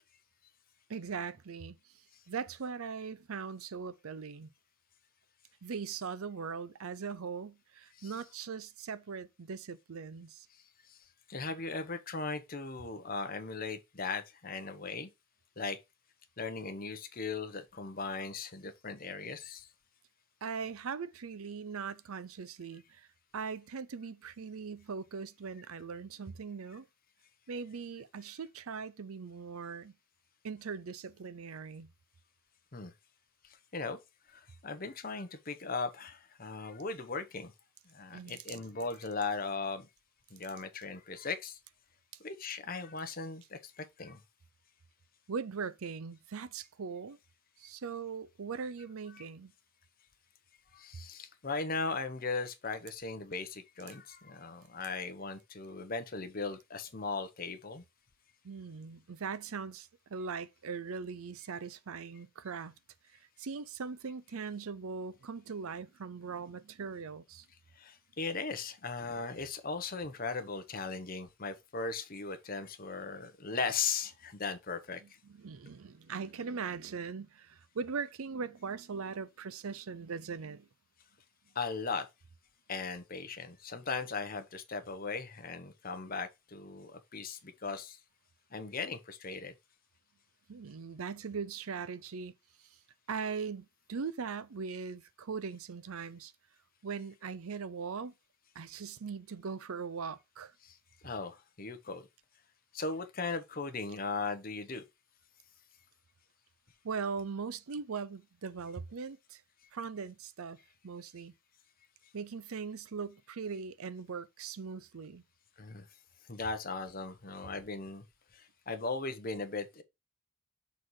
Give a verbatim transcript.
Exactly. That's what I found so appealing. They saw the world as a whole, not just separate disciplines. And have you ever tried to uh, emulate that in a way? Like learning a new skill that combines different areas? I haven't really, not consciously. I tend to be pretty focused when I learn something new. Maybe I should try to be more interdisciplinary. Hmm. You know, I've been trying to pick up uh, woodworking. Uh, Mhm. it involves a lot of geometry and physics, which I wasn't expecting. Woodworking, that's cool. So, what are you making? Right now, I'm just practicing the basic joints. Now, I want to eventually build a small table. Hmm, that sounds like a really satisfying craft. Seeing something tangible come to life from raw materials. It is. Uh, it's also incredible challenging. My first few attempts were less than perfect. Mm, I can imagine. Woodworking requires a lot of precision, doesn't it? A lot and patience. Sometimes I have to step away and come back to a piece because I'm getting frustrated. Mm, that's a good strategy. I do that with coding sometimes. When I hit a wall, I just need to go for a walk. Oh, you code. So, what kind of coding uh, do you do? Well, mostly web development, front end stuff, mostly. Making things look pretty and work smoothly. Mhm. That's awesome. You know, I've been, I've always been a bit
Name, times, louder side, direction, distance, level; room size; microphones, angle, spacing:
voice 1, 0.9-1.8 2.3-4.5 5.6-10.5 20.4-23.1 23.3-26.9 27.5-29.9 30.4-31.9 38.1-38.6 45.3-47.2 47.6-49.5 58.4-62.7 63.4-67.5 75.2-80.7 90.5-92.3 93.1-96.3 96.8-98.1 98.6-100.5 106.8-109.4 109.7-110.6 110.8-111.3 112.1-115.2, right 5 dB, 75° right, 0.6 m, -40 dB
voice 2, 10.5-15.1 15.6-15.8 16.4-19.7 32.7-32.9 33.4-34.0 34.3-37.5 37.8-39.9 40.3-41.6 42.2-44.2 49.1-49.3 50.7-57.8 67.7-75.0 81.5-82.1 82.7-88.0 88.5-89.5 100.6-100.8 101.0-102.1 102.7-104.8 115.6-115.9 116.2-118.0 118.3-119.8, left 4 dB, 40° left, 0.9 m, -38 dB
6.4 x 4.1 x 4.7 m
head